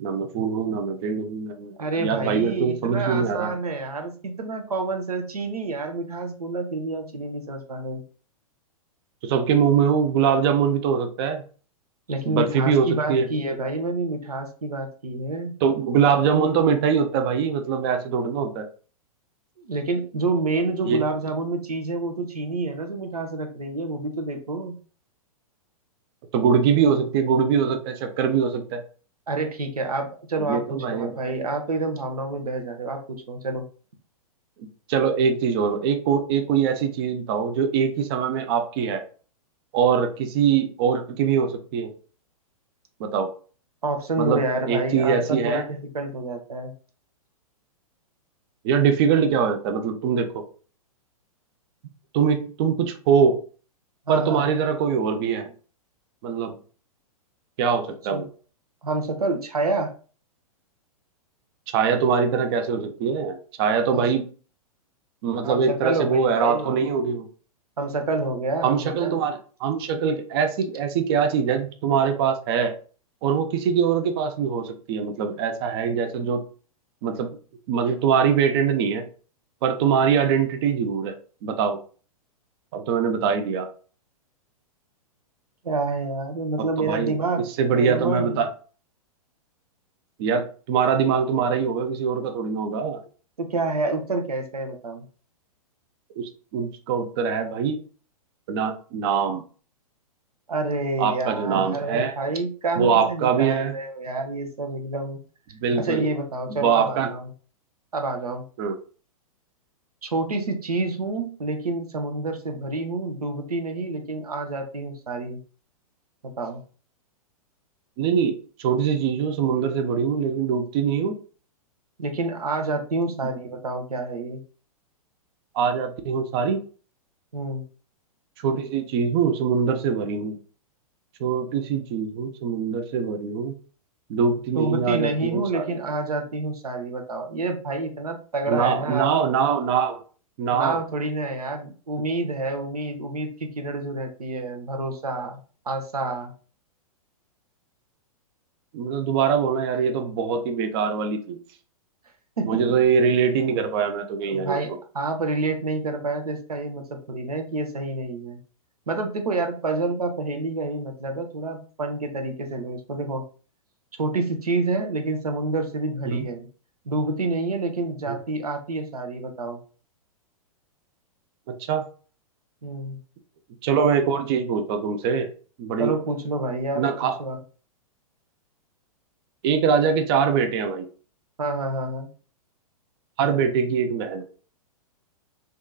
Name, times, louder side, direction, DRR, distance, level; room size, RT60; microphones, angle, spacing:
voice 1, 0.0-3.5 9.2-11.4 12.3-13.3 15.6-18.6 20.8-21.0 26.3-28.8 30.4-31.2 34.9-39.0 39.7-41.9 43.0-43.3 44.2-45.7 48.6-50.4 52.1-53.4 54.1-55.5 56.2-56.5 57.6-58.3 61.7-64.2 65.2-67.3 68.6-72.8 73.2-76.4 77.0-77.3 77.7-79.0 79.6-81.2 81.4-81.8 82.7-83.7 86.8-87.1 87.6-88.5 90.2-93.0 96.2-97.8 98.5-99.4 101.0-102.1 102.8-103.7 105.6-106.1 106.5-107.1 108.6-108.8 118.0-121.2 125.5-126.6 128.4-130.4 131.2-133.5 134.1-135.8 138.5-140.0 140.4-140.8 148.7-151.4 152.5-154.6 166.0-166.3 168.1-168.2 171.5-171.8 173.6-175.3 175.6-175.9 176.8-177.2 179.4-180.9 183.2-184.3, right 6 dB, 40° right, 7 dB, 0.4 m, -23 dB
voice 2, 1.8-8.0 12.1-15.6 19.6-24.7 29.3-33.7 43.8-46.7 54.1-54.5 58.1-58.2 58.8-59.9 63.9-64.1 65.4-66.8 67.8-69.2 85.6-87.5 87.7-88.4 93.4-95.1 100.5-105.2 105.8-107.3 107.9-108.4 110.0-115.4 116.2-116.6 122.0-124.4 127.3-127.6 134.5-139.1 140.5-145.4 145.7-146.3 152.4-152.6 154.2-158.4 158.9-163.2 164.0-166.5 166.9-169.6 172.6-173.0 175.8-176.8 177.2-177.4 181.4-182.1, right 3 dB, 85° right, 5 dB, 0.6 m, -28 dB
2.7 x 2.4 x 2.2 m, 0.39 s
figure-of-eight pair, 110°, 19 cm